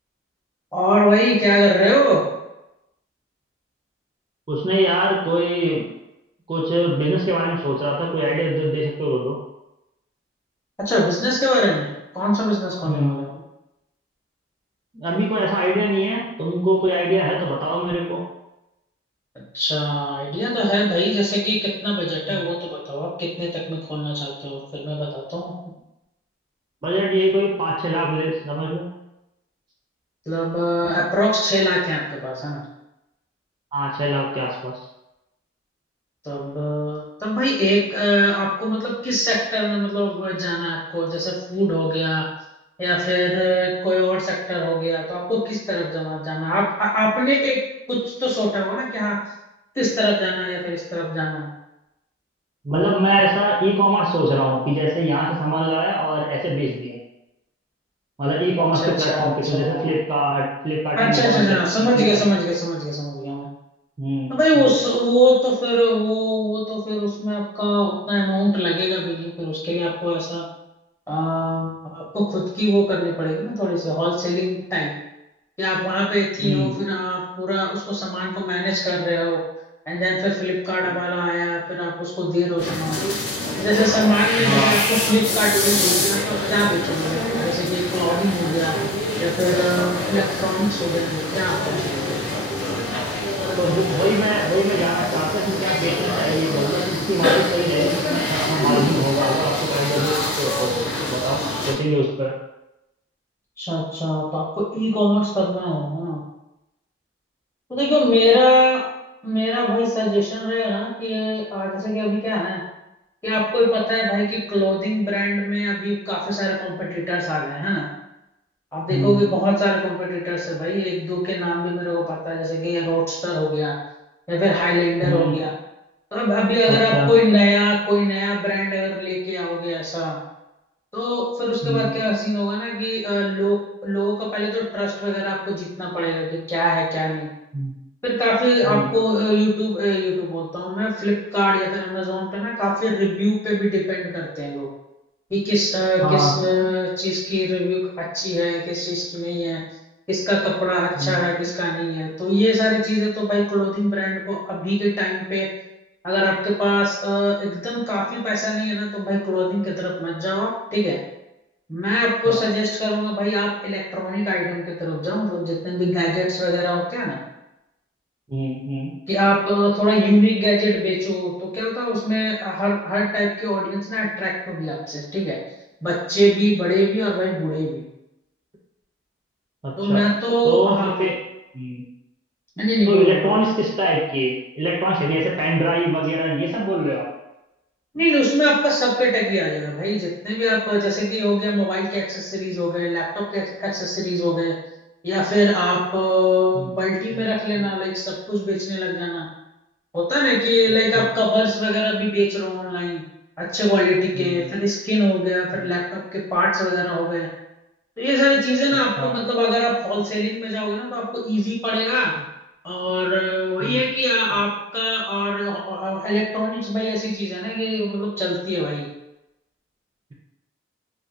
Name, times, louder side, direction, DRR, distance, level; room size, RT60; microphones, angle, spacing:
voice 1, 0.7-2.2 10.8-11.9 12.1-13.3 19.5-25.6 30.3-32.6 36.2-42.3 42.8-47.6 47.9-49.2 49.8-51.5 58.8-59.9 61.0-63.5 64.3-70.5 71.1-74.9 75.6-79.4 79.9-83.0 83.6-88.7 89.2-92.1 103.6-106.2 107.7-108.8 109.2-112.6 113.2-117.9 118.7-123.7 124.3-125.5 126.1-130.2 130.9-137.3 138.0-144.7 145.3-149.7 150.1-155.5 156.0-161.0 161.7-167.2 169.1-175.4 175.8-177.8 179.8-181.1 182.6-183.4 187.9-194.6 195.0-199.3 199.9-203.0 203.4-207.3 208.0-212.1 212.6-218.9, equal, 15° left, -5 dB, 0.6 m, -22 dB
voice 2, 4.5-5.8 6.5-9.4 12.8-13.1 14.9-18.2 22.3-22.4 26.8-28.9 33.7-34.7 52.6-57.0 58.2-62.0 64.0-64.7 76.4-76.7 80.9-81.0 84.4-84.8 88.8-88.9 93.6-101.4 101.7-102.3 118.9-119.2 125.0-125.3 126.7-127.1 131.6-131.9 137.5-137.7 138.7-138.9 146.0-146.3 151.0-151.2 162.3-162.4 168.3-168.9 179.6-180.0 180.4-181.2 181.5-181.8 182.9-187.0 196.5-196.7 201.0-201.1 204.1-204.5 205.5-205.7 209.0-209.1 213.6-213.8, right 1 dB, 25° right, -4 dB, 0.3 m, -22 dB
sound 1, 82.6-101.7, left 2 dB, 65° left, 0.5 m, -25 dB
2.4 x 2.2 x 2.5 m, 0.89 s
head